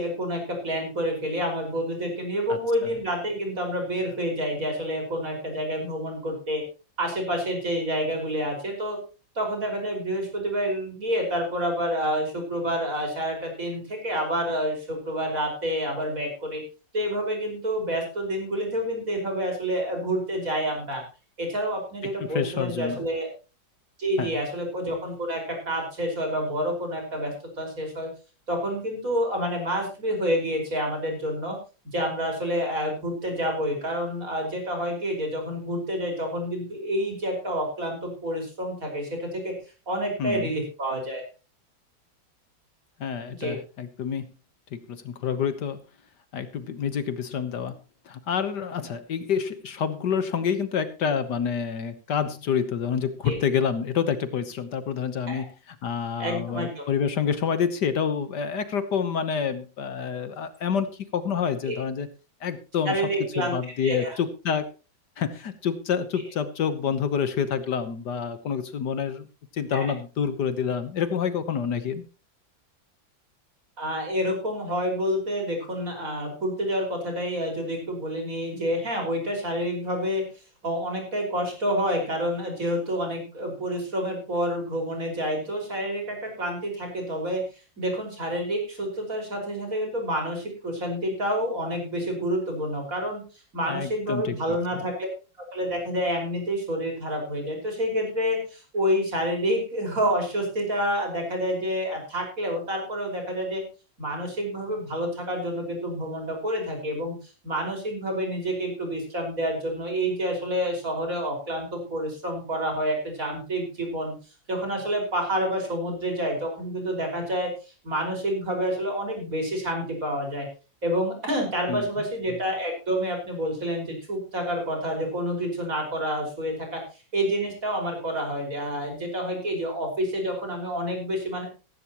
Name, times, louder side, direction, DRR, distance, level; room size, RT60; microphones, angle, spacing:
voice 1, 0.0-6.6 7.0-9.0 9.4-16.6 16.9-21.0 21.4-23.3 24.0-28.1 28.5-31.6 31.9-39.5 39.9-41.2 43.3-43.6 53.3-53.4 55.3-55.5 56.2-56.9 61.7-61.8 62.9-63.5 63.8-64.1 69.7-69.9 73.8-80.3 80.6-87.4 87.8-93.2 93.5-95.1 95.4-103.6 104.0-107.1 107.4-114.1 114.5-117.5 117.8-120.5 120.8-126.8 127.1-131.4, equal, 45° right, 2 dB, 5.6 m, -28 dB
voice 2, 22.2-23.0 24.2-24.3 40.2-40.5 43.0-44.3 44.7-45.8 46.3-47.7 48.1-55.5 55.8-60.9 61.1-62.1 62.4-63.0 63.4-64.7 65.2-69.2 69.5-72.0 93.7-94.4 121.7-121.8, left 7 dB, 65° left, 12 dB, 1.7 m, -28 dB
15.5 x 15.0 x 3.0 m, 0.32 s
omnidirectional pair, 2.0 m